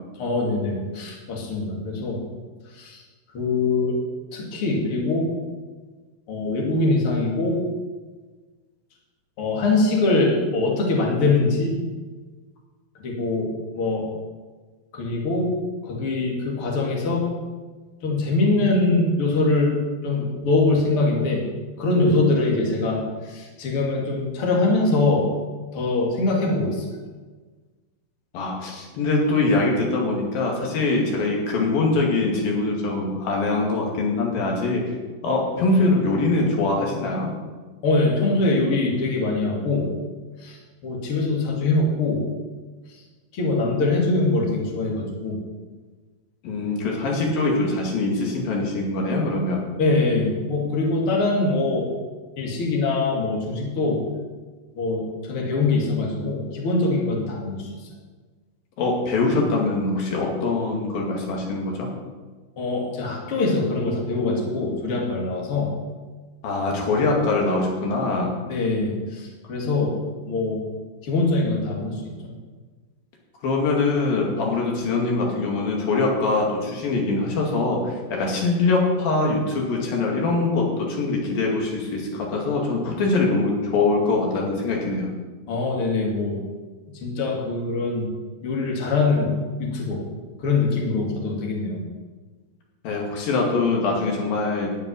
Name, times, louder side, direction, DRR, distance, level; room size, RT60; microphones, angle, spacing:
voice 1, 0.2-2.2 2.7-3.0 3.3-4.0 4.3-5.3 6.3-7.6 9.4-11.8 13.0-14.0 14.9-15.5 15.8-17.3 18.0-19.7 20.0-21.4 21.8-25.2 25.7-26.8 37.8-39.9 40.4-42.2 43.3-45.4 49.8-51.8 52.4-54.0 54.8-57.7 62.6-65.7 68.5-70.0 70.2-70.7 71.0-72.3 85.5-86.4 87.0-88.1 88.4-90.0 90.4-91.8, left 3 dB, 40° left, -2 dB, 3.2 m, -23 dB
voice 2, 28.3-35.0 35.2-37.3 46.4-49.6 58.8-61.9 66.4-68.3 73.4-85.1 92.8-94.8, left 3 dB, 80° left, -1 dB, 4.0 m, -23 dB
12.5 x 6.8 x 9.9 m, 1.4 s
omnidirectional pair, 4.1 m